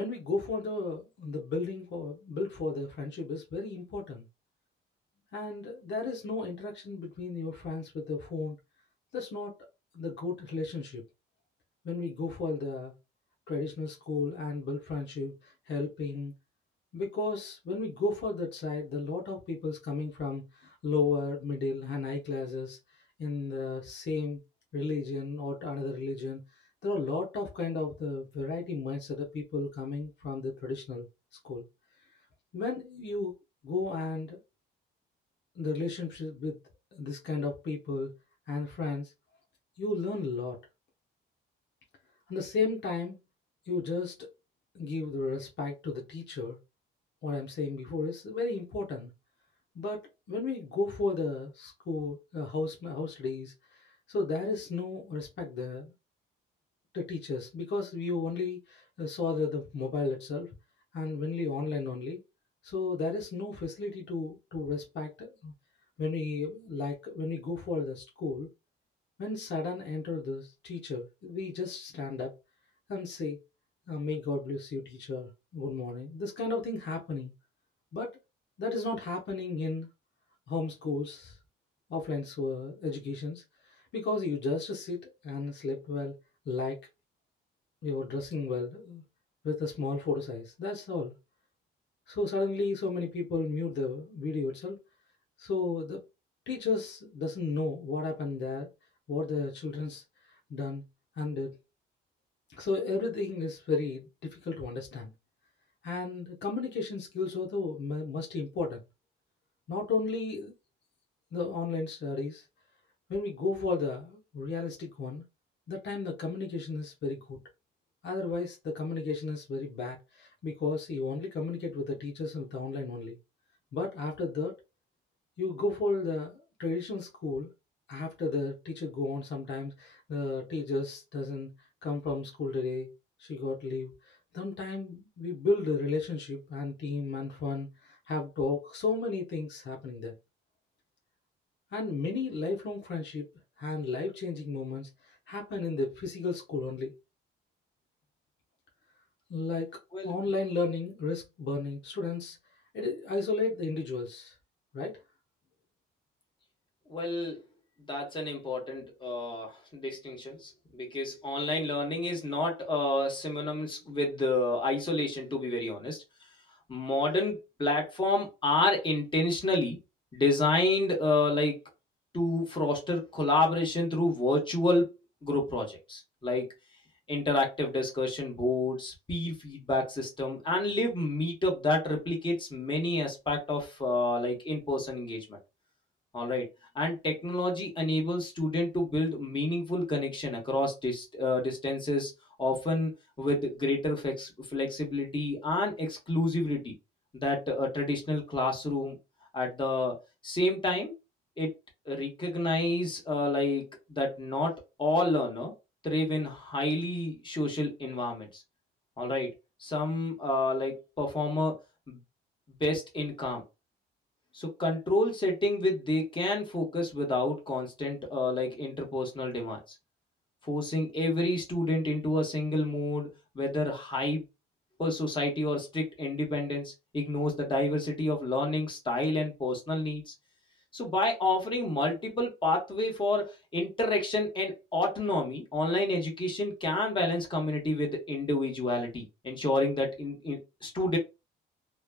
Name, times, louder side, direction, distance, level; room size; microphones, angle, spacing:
voice 1, 0.0-4.3 5.3-8.6 9.1-9.5 9.9-11.0 11.8-12.9 13.5-16.3 16.9-22.8 23.2-24.4 24.7-26.4 26.8-31.1 31.4-31.6 32.5-33.3 33.6-34.4 35.5-36.6 36.9-38.1 38.5-39.1 39.8-40.6 42.3-43.2 43.7-44.2 44.7-46.6 47.2-49.1 49.7-55.9 56.9-60.5 60.9-62.2 62.6-65.5 66.0-68.5 69.2-72.3 72.9-73.4 73.9-77.3 77.9-78.2 78.6-79.9 80.5-81.4 81.9-86.1 86.4-86.8 87.8-89.0 89.4-91.2 92.1-94.8 95.4-96.0 96.5-98.7 99.1-100.0 100.5-100.8 101.2-101.5 102.5-105.1 105.8-108.8 109.7-110.5 111.3-112.4 113.1-115.2 115.7-117.4 118.0-123.2 123.7-124.5 125.4-127.5 127.9-131.5 131.8-132.9 133.2-140.1 141.7-143.3 143.6-146.9 149.3-149.8 150.0-152.4 152.7-154.3 154.7-155.0, left 4 dB, 65° left, 0.9 m, -34 dB
voice 2, 156.9-157.4 157.9-166.0 166.7-169.8 170.1-171.6 172.1-174.9 175.2-176.4 177.1-185.4 186.1-186.5 186.7-192.1 192.4-192.9 193.2-196.7 197.1-199.0 199.3-199.9 200.2-200.9 201.4-201.5 201.8-203.6 203.9-204.5 204.8-205.5 205.8-208.4 209.0-209.3 209.6-211.5 211.9-212.0 212.6-213.4 214.3-219.6 220.4-224.2 224.8-230.1 230.7-241.0, left 2 dB, 25° left, 1.2 m, -29 dB
3.1 x 2.1 x 2.3 m
cardioid pair, 90°, 20 cm